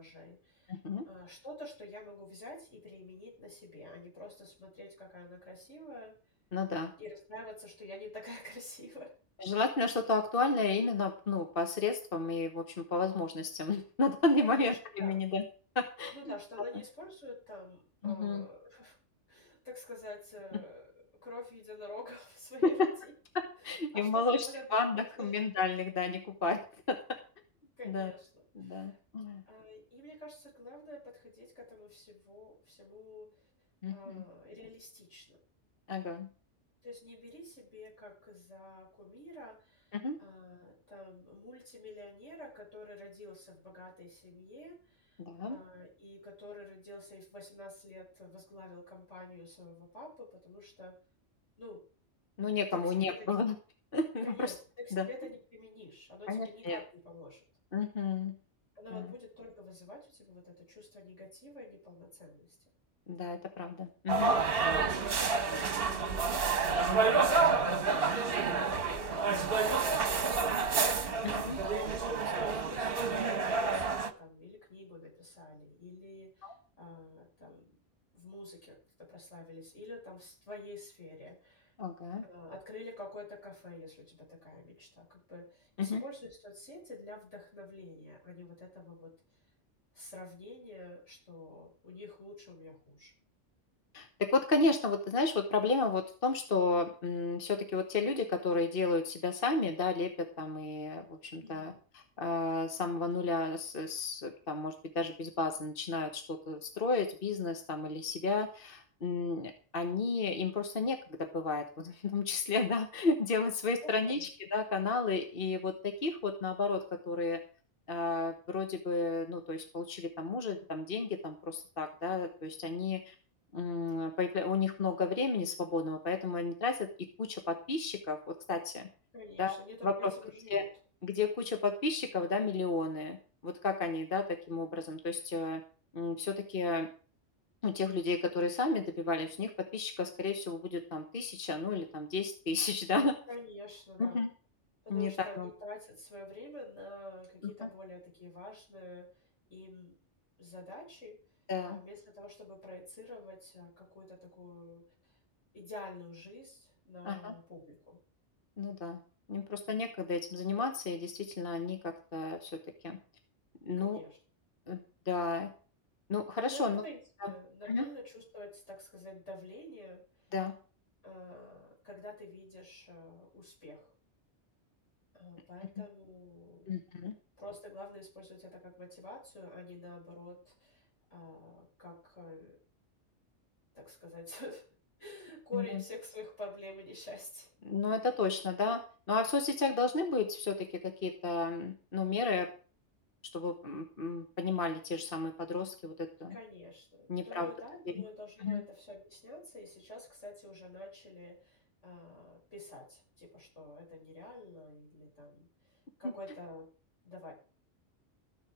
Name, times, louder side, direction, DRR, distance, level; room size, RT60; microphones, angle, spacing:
voice 1, 0.0-0.7 1.0-6.1 7.0-9.1 14.4-15.2 16.1-19.0 19.3-20.9 21.2-23.1 23.6-25.3 27.8-28.3 28.6-29.0 29.5-33.3 33.9-35.4 36.8-39.9 40.2-45.2 45.5-50.9 51.6-51.8 52.7-53.4 54.2-57.4 58.8-62.5 64.3-77.8 78.1-78.8 79.1-81.7 82.2-89.1 89.9-93.1 101.4-101.8 113.4-114.3 129.1-130.7 143.3-144.2 144.8-150.0 150.4-151.2 151.6-155.1 155.5-158.0 163.8-164.2 166.4-170.0 171.0-173.9 175.1-176.7 177.4-182.5 183.7-184.6 185.0-187.5 196.3-205.5 206.0-206.6 207.0-207.3, left 2 dB, 85° left, -3 dB, 7.0 m, -48 dB
voice 2, 0.7-1.0 6.5-6.9 9.4-15.4 15.7-16.1 18.0-18.4 23.3-26.6 26.9-27.0 27.8-28.1 28.5-29.4 33.8-34.2 35.9-36.3 39.9-40.2 45.2-45.6 52.4-53.5 53.9-54.5 54.9-55.1 56.3-56.8 57.7-58.3 58.9-59.1 63.1-64.3 71.2-71.6 76.4-76.5 81.8-82.2 85.8-86.0 93.9-101.7 102.2-117.4 117.9-123.1 123.5-126.9 127.2-128.9 129.4-129.5 129.8-130.1 130.5-130.6 131.0-133.2 133.4-135.6 135.9-136.9 137.6-143.1 144.0-144.3 144.9-145.5 147.4-147.7 151.5-151.8 157.0-157.3 158.6-159.0 159.3-162.5 162.8-163.0 163.6-164.0 164.7-164.8 165.1-165.5 166.1-166.8 167.2-167.3 167.7-167.8 170.3-170.5 176.7-177.1 185.5-185.8 187.6-188.8 189.1-192.5 193.3-195.9 196.2-196.3 197.1-197.5 198.4-198.6, left 4 dB, 50° left, 6 dB, 1.4 m, -32 dB
sound 1, 64.1-74.1, right 4 dB, 55° right, 1.2 m, -29 dB
14.0 x 9.7 x 4.9 m, 0.39 s
omnidirectional pair, 1.2 m